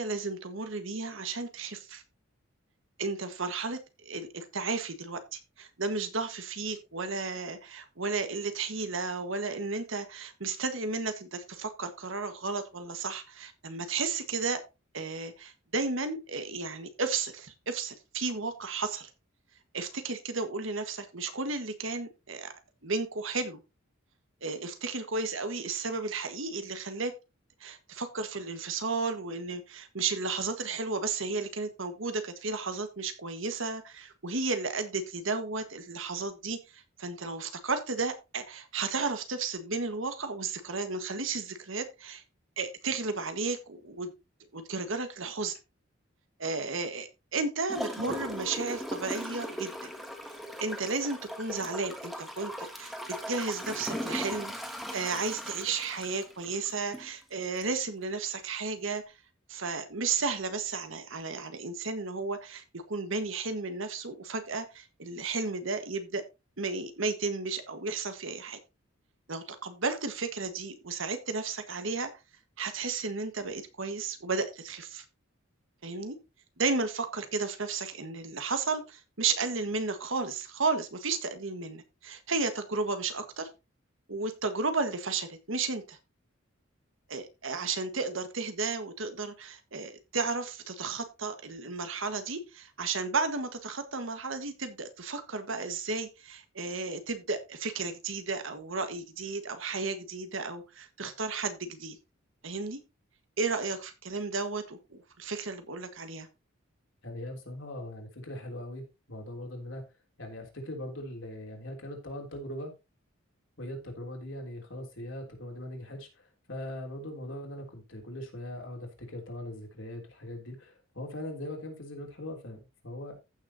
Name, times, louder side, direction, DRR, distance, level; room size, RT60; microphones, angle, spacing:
voice 1, 0.0-2.0 3.0-14.6 14.9-19.1 19.7-22.5 22.8-23.6 24.4-27.1 27.6-42.2 42.6-44.1 44.5-45.6 46.4-49.9 50.6-54.5 54.9-59.1 59.5-66.2 66.6-68.6 69.3-72.1 72.6-75.0 75.8-76.2 76.6-83.5 84.1-86.0 87.1-102.0 102.4-102.8 103.4-106.3, right 4 dB, 65° right, 8 dB, 1.6 m, -33 dB
Gurgling / Toilet flush, 47.7-57.1 57.6-57.7, equal, ahead, 1.5 m, -38 dB
voice 2, 107.0-109.8 110.2-112.7 113.6-123.2, left 1 dB, 65° left, 2 dB, 3.3 m, -40 dB
15.0 x 6.4 x 2.8 m, 0.26 s
head